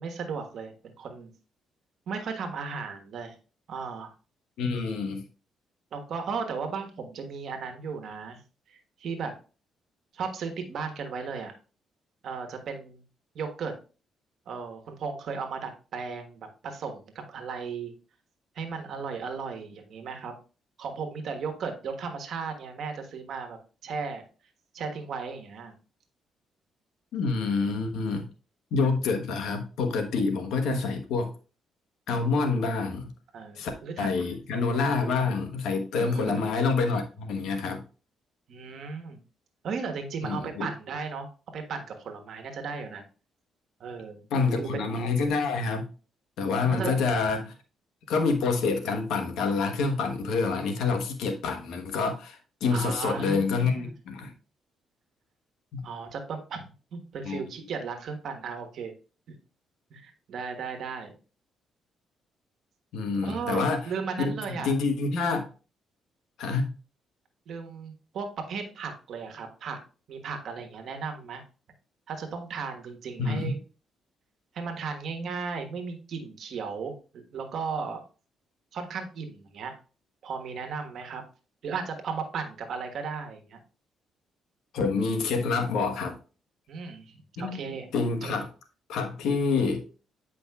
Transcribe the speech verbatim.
ไม่สะดวกเลย เป็นคน ไม่ค่อยทำอาหารเลยอ่าอืมแล้วก็เออแต่ว่าบ้านผมจะมีอันนั้นอยู่นะที่แบบชอบซื้อติดบ้านกันไว้เลยอ่ะเออจะเป็นโยเกิร์ตเออคุณพงษ์เคยเอามาดัดแปลงแบบผสมกับอะไรให้มันอร่อยอร่อยอย่างนี้ไหมครับของผมมีแต่โยเกิร์ตรสธรรมชาติเนี่ยแม่จะซื้อมาแบบแช่แช่ทิ้งไว้อย่างเงี้ยอืมโยเกิร์ตเหรอครับปกติผมก็จะใส่พวกอัลมอนด์บ้างเออใส่หรือถ้ากราโนล่าบ้างใส่เติมผลไม้ลงไปหน่อยอย่างเงี้ยครับอืมเฮ้ยแต่จริงๆมันเอาไปปั่นได้เนาะเอาไปปั่นกับผลไม้น่าจะได้อยู่นะเออปั่นกับดูเป็นผลไม้ก็ได้ครับแต่ว่ามันก็จะจะก็มีโปรเซสการปั่นการล้างเครื่องปั่นเพิ่มอันนี้ถ้าเราขี้เกียจปั่นมันก็กินอ๋สดๆเลยมันอ ก็ง่ายกว่าอ๋อจะแบบเป็นฟิลขี้เกียจรักเครื่องปั่นอ่าโอเคได้ได้ได้อืมเออแต่ว่าลืมมันนั้นเลยอ่ะจริงจริงๆถ้าฮะ ลืมพวกประเภทผักเลยอะครับผักมีผักอะไรอย่างเงี้ยแนะนำไหมถ้าจะต้องทานจริงๆให้อืมให้มันทานง่ายๆไม่มีกลิ่นเขียวแล้วก็ค่อนข้างอิ่มอย่างเงี้ยพอมีแนะนำไหมครับหรืออาจจะเอามาปั่นกับอะไรก็ได้อย่างเงี้ยผมมีเคล็ดลับบอกครับอืมโอเคจริงผักผักที่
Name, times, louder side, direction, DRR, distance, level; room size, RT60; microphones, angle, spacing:
voice 1, 0.0-1.3 2.1-3.4 3.7-4.1 5.9-8.4 8.7-9.3 10.1-11.5 12.2-13.0 13.3-13.7 14.5-17.9 18.5-20.3 20.8-24.2 24.7-25.7 33.3-34.3 35.9-36.4 38.5-39.2 39.6-43.0 43.8-44.2 44.6-44.9 46.6-47.0 52.7-53.9 55.8-58.9 59.3-59.4 59.9-61.1 63.2-64.7 67.5-69.8 70.1-71.4 72.1-73.6 74.5-78.0 78.7-79.7 80.2-81.2 81.6-83.6 86.7-87.9 88.2-88.4, right 5 dB, 65° right, 5 dB, 1.3 m, -35 dB
voice 2, 4.6-5.2 27.1-28.3 28.7-31.3 32.1-33.1 33.6-33.7 34.0-37.8 40.2-40.7 44.3-45.9 46.4-47.5 48.1-54.3 55.7-55.8 57.2-57.4 62.9-63.8 64.2-65.5 66.4-66.7 73.2-73.5 84.7-86.2 87.4-87.6 87.9-88.5 88.9-89.8, left 4 dB, 80° left, 5 dB, 1.2 m, -27 dB
8.1 x 5.2 x 2.4 m, 0.35 s
cardioid pair, 90°, 0 cm